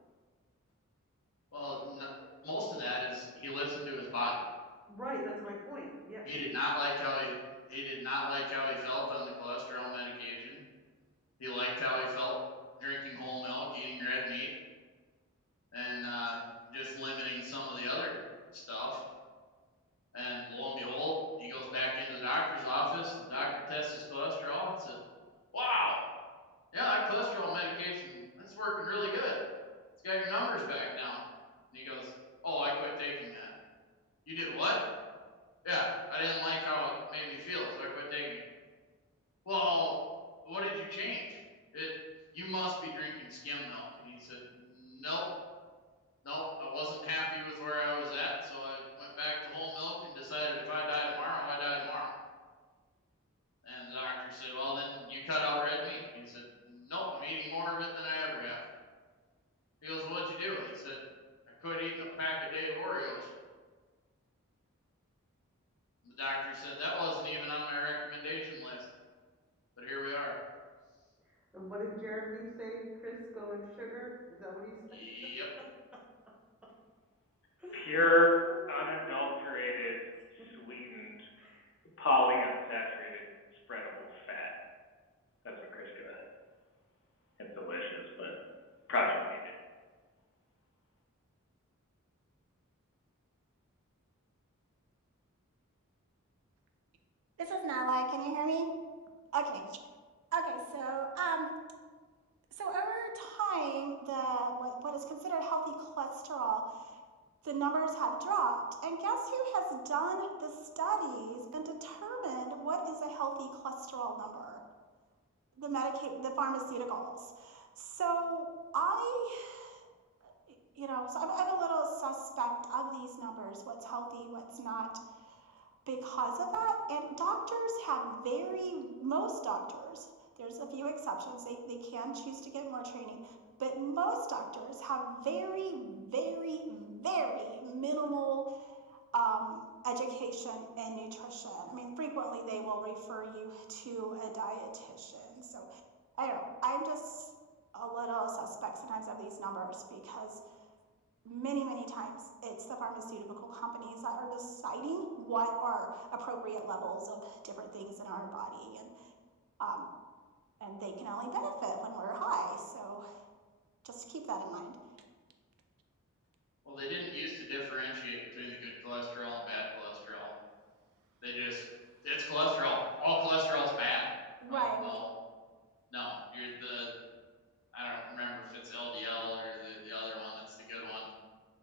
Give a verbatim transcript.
Well, n most of that is he listened to his body. He did not like how he he did not like how he felt on the cholesterol medication. He liked how he felt drinking whole milk, eating red meat, and uh, just limiting some of the other stuff. And lo and behold, he goes back into the doctor's office. The doctor tests his cholesterol and said, wow, yeah, that cholesterol medication, that's working really good. It's got your numbers back down. And he goes, oh, I quit taking that. You did what? Yeah, I didn't like how it made me feel, so I quit taking it. Well, what did you change? It, you must be drinking skim milk. And he said, nope, nope, I wasn't happy with where I was at, so I went back to whole milk and decided if I die tomorrow, I die tomorrow. And the doctor said, well, then you cut out red meat. He said, nope, I'm eating more of it than I ever have. He goes, what'd you do? And he said, I quit eating a pack a day of Oreos. The doctor said, that wasn't even on my recommendation list, but here we are. And what did Jeremy say? Crisco and sugar? Is that what he said? Yep. Pure, unadulterated, sweetened, polyunsaturated, spreadable fat. That's what Crisco is. It's delicious, but probably shouldn't eat it. This is Nala. Can you hear me? Okay. Okay, so um, so over time, the what, what is considered healthy cholesterol, the numbers have dropped. And guess who has done the studies and determined what is a healthy cholesterol number? The medica- the pharmaceuticals. So I, you know, so I'm, I'm a little suspect of these numbers, what's healthy, what's not, because of that. And doctors have very, most doctors, there's a few exceptions, they, they can choose to get more training, but most doctors have very, very, very minimal um, education in nutrition. I mean, frequently they will refer you to a dietitian. So I don't know, I'm just a little suspect sometimes of these numbers because many, many times it's the pharmaceutical companies that are deciding what are appropriate levels of different things in our body, and um, and they can only benefit when we're high, so just keep that in mind. Well, they didn't used to differentiate between the good cholesterol and bad cholesterol. They just, it's cholesterol. All cholesterol is bad. Right. Oh, well, no, you're the, I don't remember if it's L D L or the, the other one that's the good one.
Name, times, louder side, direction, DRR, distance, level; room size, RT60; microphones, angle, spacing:
voice 1, 1.5-2.1 2.4-4.5 6.2-7.3 7.7-10.6 11.4-12.3 12.8-14.5 15.7-16.4 16.7-18.2 18.5-19.0 20.1-24.9 25.5-26.0 26.7-29.3 30.0-31.2 31.7-32.1 32.4-33.5 34.3-34.8 35.6-38.4 39.5-40.0 40.4-41.4 41.7-41.9 42.3-45.2 46.2-52.1 53.6-56.4 56.7-58.6 59.8-61.0 61.6-63.3 66.2-68.8 69.8-70.3 74.9-75.4 166.7-170.3 171.2-171.6 172.0-174.0 174.5-175.1 175.9-176.9 177.7-181.1, left 1 dB, 85° left, -3 dB, 0.8 m, -36 dB
voice 2, 4.9-6.2 71.5-74.8 77.6-78.0 78.3-79.4 80.4-80.7 81.3-81.7, equal, 5° right, -5 dB, 0.5 m, -43 dB
voice 3, 77.7-78.4 78.7-80.0 80.5-81.3 82.0-83.2 83.7-84.5 85.7-86.2 87.6-88.3 88.9-89.5, left 1 dB, 55° left, -1 dB, 0.5 m, -31 dB
voice 4, 97.4-98.7 99.3-99.6 100.3-101.5 102.6-107.0 107.4-114.6 115.6-118.5 118.7-119.8 120.2-124.9 125.2-130.1 130.4-133.3 133.6-145.8 146.2-147.0 147.7-150.3 151.3-159.1 159.6-159.9 160.6-163.2 163.8-164.7 174.4-175.0, right 4 dB, 80° right, 5 dB, 0.4 m, -36 dB
3.1 x 2.1 x 3.2 m, 1.4 s
head